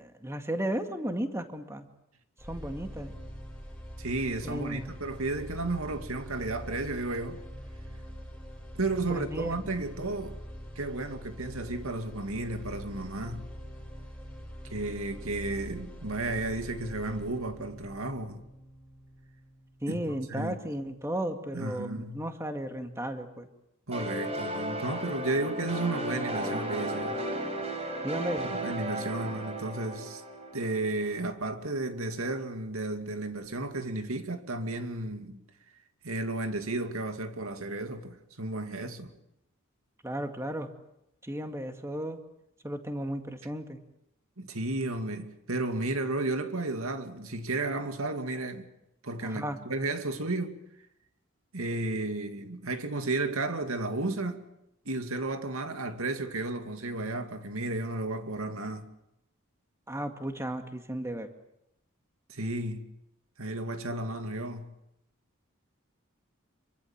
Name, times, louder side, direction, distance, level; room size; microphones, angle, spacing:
voice 1, 0.0-1.9 2.5-3.1 4.4-4.9 9.1-9.6 19.8-23.5 28.0-28.5 40.0-40.7 41.2-42.2 42.6-43.8 49.2-49.6 59.9-61.3, right 1 dB, 15° right, 2.0 m, -34 dB
sound 1, 2.4-20.4, equal, 5° left, 5.2 m, -44 dB
voice 2, 4.0-7.4 8.7-10.4 10.8-13.5 14.7-18.4 19.9-20.6 21.5-22.2 23.9-27.2 28.5-30.2 30.5-35.4 36.0-39.1 44.4-48.7 49.0-50.6 51.5-54.4 54.9-58.9 62.3-62.8 63.4-64.7, right 2 dB, 90° right, 2.4 m, -33 dB
sound 2, 23.9-31.4, right 1 dB, 30° right, 4.7 m, -35 dB
26.0 x 24.0 x 7.4 m
head